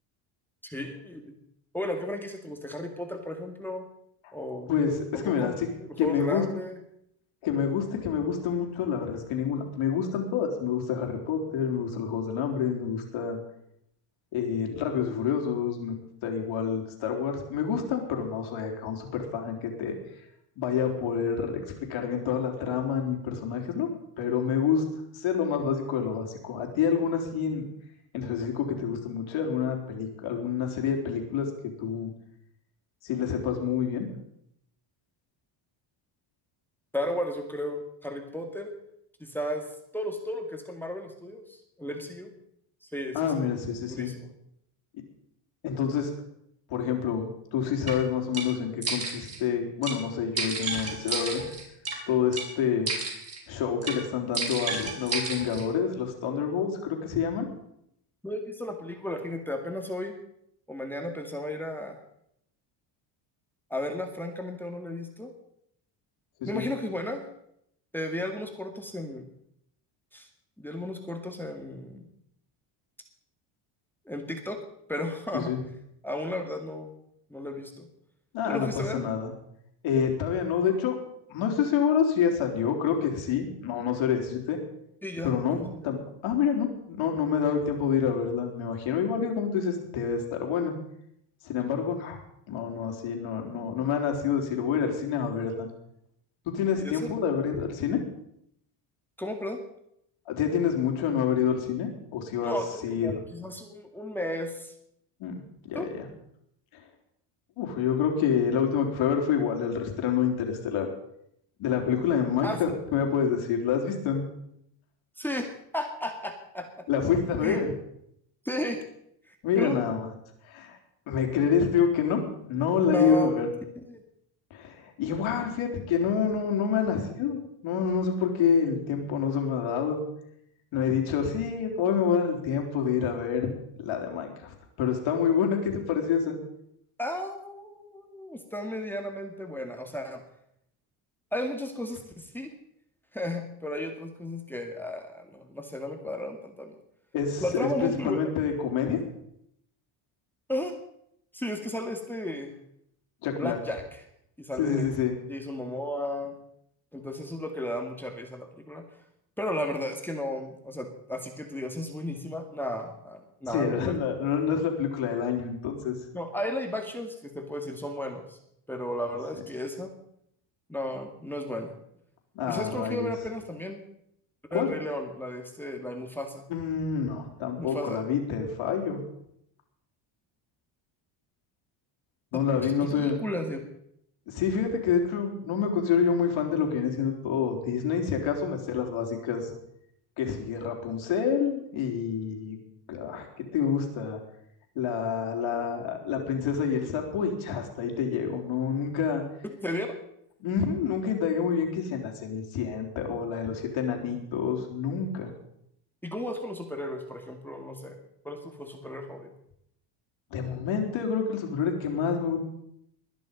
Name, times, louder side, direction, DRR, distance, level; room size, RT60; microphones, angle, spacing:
voice 1, 0.6-1.3 1.7-3.8 4.3-4.7 5.1-5.5 5.8-6.8 36.9-38.7 39.2-39.6 39.9-42.3 42.9-43.4 43.9-44.1 58.2-60.1 60.7-62.0 63.7-65.3 66.4-67.2 67.9-69.2 70.1-70.3 70.6-72.1 74.1-74.6 74.9-75.5 76.0-76.9 77.3-77.9 78.4-79.0 85.0-85.9 96.8-97.1 99.2-99.6 102.4-104.7 105.7-105.9 112.4-112.8 115.2-116.9 117.4-117.6 118.4-118.8 119.3-119.8 122.9-123.3 123.9-124.0 137.0-140.2 141.3-142.5 143.1-146.8 147.4-148.2 150.5-150.7 151.3-152.6 153.3-153.8 154.4-154.9 155.3-156.4 156.9-158.8 159.4-164.0 166.1-168.4 168.7-169.9 170.7-171.7 172.5-173.8 174.5-176.4 177.6-178.0 182.3-183.6 199.4-199.9 206.0-209.3, left 1 dB, 5° left, 4 dB, 2.1 m, -34 dB
voice 2, 4.7-5.7 6.0-6.4 7.4-13.4 14.3-15.9 16.2-20.0 20.6-21.6 21.9-23.9 24.2-24.8 25.1-27.6 28.1-31.5 31.8-32.1 33.0-34.1 43.1-44.1 45.6-46.1 46.7-51.4 52.1-52.9 53.5-57.5 66.4-66.6 75.3-75.6 78.3-79.3 79.8-81.0 81.3-84.6 85.2-90.7 91.4-92.2 92.5-95.7 96.5-98.0 100.3-102.6 102.8-103.2 105.2-106.0 106.7-106.8 107.6-110.9 111.6-114.3 116.9-117.7 119.4-120.1 120.4-120.8 121.1-123.5 124.5-130.0 130.7-133.5 133.8-136.4 147.1-149.0 153.2-153.6 154.6-155.2 163.5-165.9 172.3-173.1 174.5-174.7 176.5-179.0 182.3-183.2 184.3-189.5 190.2-192.6 192.9-193.3 193.5-194.2 194.8-199.2 200.4-205.3 210.3-212.4, left 7 dB, 70° left, 3 dB, 3.9 m, -27 dB
sound 1, 47.9-48.0 48.3-48.5 48.8-49.4 49.8-50.0 50.4-52.0 52.3-52.5 52.9-53.4 53.8-54.0 54.3-55.6, right 3 dB, 30° right, 6.1 m, -31 dB
21.0 x 10.5 x 5.3 m, 0.75 s
cardioid pair, 130°, 50 cm